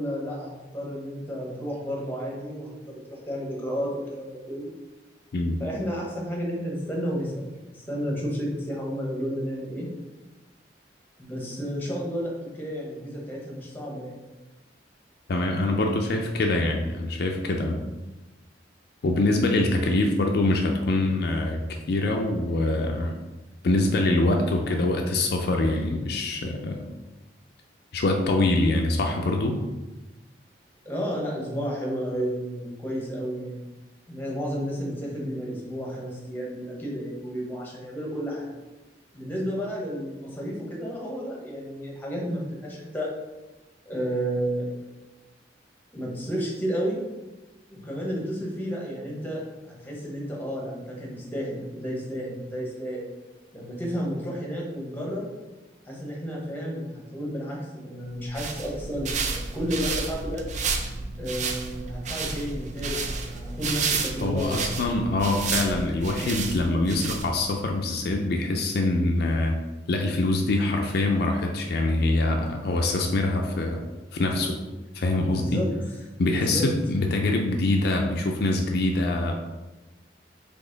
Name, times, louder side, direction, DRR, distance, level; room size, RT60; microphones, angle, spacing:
voice 1, 0.0-4.7 5.6-7.4 7.9-9.9 11.2-14.2 30.8-33.6 34.1-38.5 39.1-43.1 43.9-44.7 45.9-47.0 47.7-49.4 49.8-53.0 53.5-55.3 55.9-60.4 61.2-64.7 75.2-75.7 76.2-76.7, equal, 10° left, -3 dB, 0.9 m, -32 dB
voice 2, 15.3-17.8 19.0-21.6 21.9-23.2 23.6-26.9 27.9-29.6 64.2-69.6 69.9-73.8 74.1-74.6 74.9-75.7 76.2-79.3, left 2 dB, 60° left, 2 dB, 0.4 m, -24 dB
sound 1, 58.1-67.6, right 4 dB, 40° right, 0.4 m, -31 dB
4.0 x 3.0 x 3.8 m, 1.1 s
head